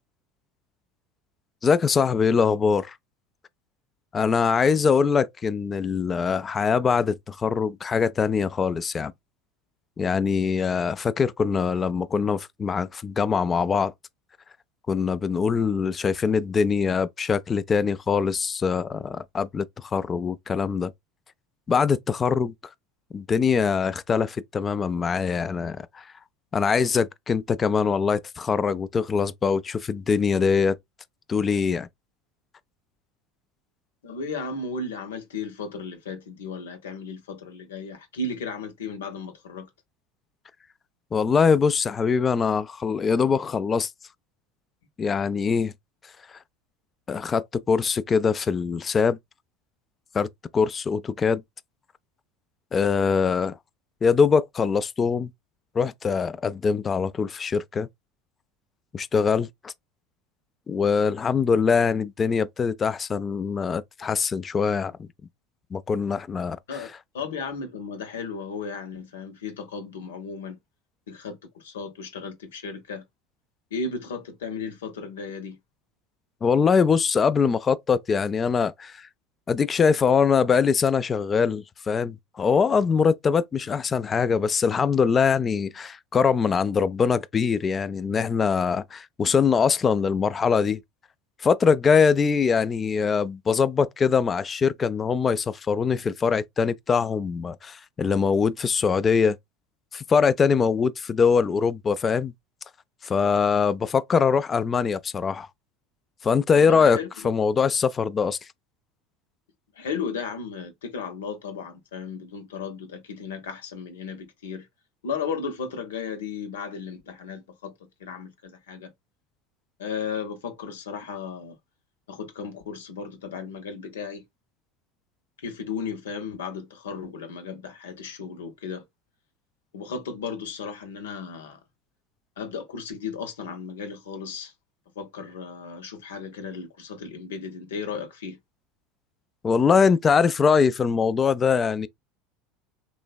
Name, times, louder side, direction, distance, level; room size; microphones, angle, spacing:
voice 1, 1.6-2.9 4.1-9.1 10.0-13.9 14.9-20.9 21.7-22.5 23.1-26.0 26.5-30.8 31.3-31.9 41.1-43.9 45.0-45.7 47.1-49.2 50.1-50.3 50.5-51.4 52.7-53.5 54.0-55.3 55.8-57.9 58.9-59.7 60.7-65.1 65.7-66.6 76.4-79.1 79.5-90.8 91.4-99.4 99.9-102.3 103.0-105.5 106.2-107.0 107.2-108.4 139.4-141.9, left 6 dB, 30° left, 0.3 m, -23 dB
voice 2, 34.0-39.7 66.7-70.6 71.1-73.0 73.7-75.6 106.5-107.3 109.7-114.7 115.0-118.9 119.8-121.6 122.1-124.2 125.4-128.8 129.7-131.6 132.4-134.5 135.0-138.4, left 5 dB, 80° left, 0.7 m, -35 dB
3.2 x 2.0 x 2.3 m
hypercardioid pair, 80°, 0 cm